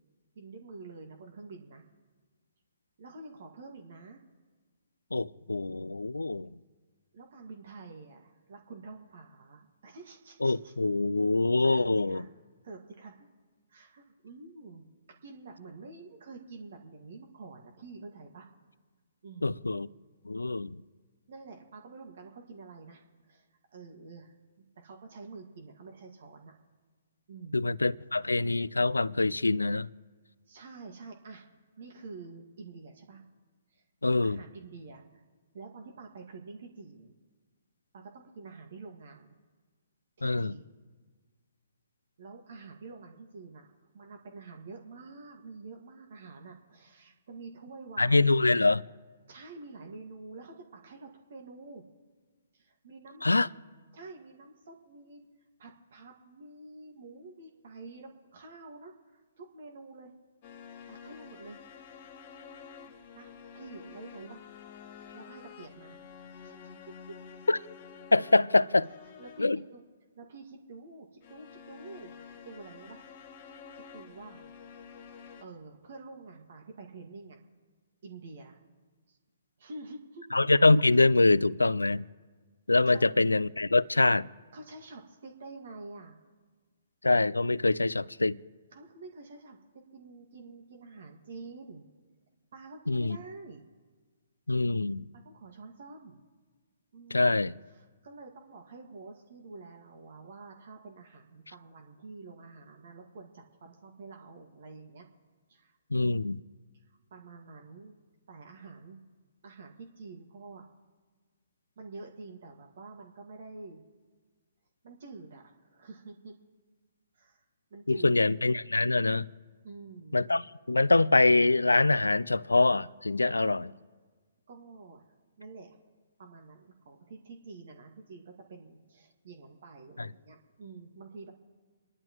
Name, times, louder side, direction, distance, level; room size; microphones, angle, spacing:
voice 1, 0.4-1.8 3.0-4.2 7.1-10.7 11.6-12.3 12.6-13.3 13.7-14.8 15.2-18.5 19.2-19.6 21.3-26.6 27.3-27.7 30.5-31.5 31.8-33.2 33.7-33.8 34.2-35.2 35.5-37.1 37.9-39.4 40.2-40.7 42.2-48.3 49.3-51.9 52.5-53.5 53.9-55.2 55.6-60.1 60.9-61.6 63.1-64.4 65.1-66.0 66.4-66.8 67.1-67.2 69.2-69.8 70.2-72.1 72.4-73.1 73.4-73.6 73.9-74.4 75.4-77.4 78.0-78.6 79.1-79.2 79.6-80.2 82.9-83.1 84.5-86.2 88.7-89.6 89.9-91.9 92.5-93.6 95.2-96.2 96.9-97.3 97.8-105.1 105.5-106.4 106.9-107.9 108.3-109.0 109.4-110.7 111.8-113.8 114.8-116.3 117.1-117.4 117.7-118.2 119.6-120.2 124.5-125.1 125.4-125.8 126.2-128.2 128.5-131.3, right 3 dB, 60° right, 1.9 m, -48 dB
voice 2, 5.1-6.5 10.4-12.2 19.4-19.9 20.3-20.8 27.5-29.9 34.0-34.4 40.2-40.5 48.0-48.8 53.2-53.5 67.5-67.6 68.1-68.9 69.4-69.6 80.3-82.1 82.7-84.3 87.0-88.4 92.9-93.2 94.5-95.0 97.1-97.5 105.9-106.4 117.9-119.3 120.1-120.4 120.7-123.7 130.0-130.1, left 2 dB, 90° left, 0.4 m, -24 dB
sound 1, 60.4-69.7 71.2-75.4, left 6 dB, 40° left, 1.2 m, -49 dB
29.0 x 11.0 x 3.1 m
figure-of-eight pair, 130°, 0 cm